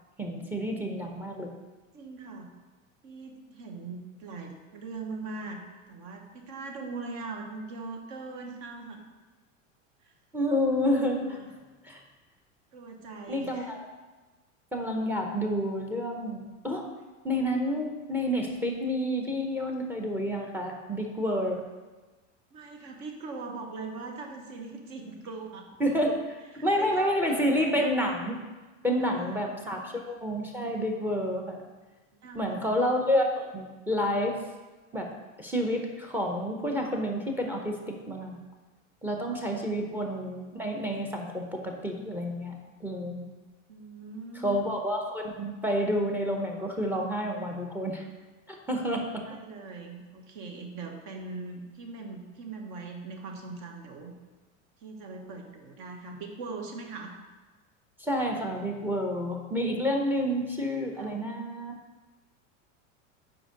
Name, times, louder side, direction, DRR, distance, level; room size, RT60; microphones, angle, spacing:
voice 1, 0.2-1.5 10.3-11.4 11.8-12.0 13.3-13.8 14.7-16.9 17.2-21.6 25.8-28.4 28.8-31.6 32.3-34.4 34.9-35.1 35.4-38.4 39.0-43.3 44.4-48.1 48.5-49.2 58.0-61.8, equal, 5° right, 2 dB, 0.7 m, -29 dB
voice 2, 1.9-2.5 3.0-5.6 5.9-9.0 10.0-10.1 11.1-11.5 12.7-13.7 22.5-25.7 26.5-27.8 28.8-29.8 32.2-32.8 43.7-44.7 49.2-54.1 54.8-57.2 60.9-61.2, right 3 dB, 50° right, 3 dB, 1.1 m, -41 dB
4.9 x 4.6 x 5.1 m, 1.2 s
supercardioid pair, 130°, 39 cm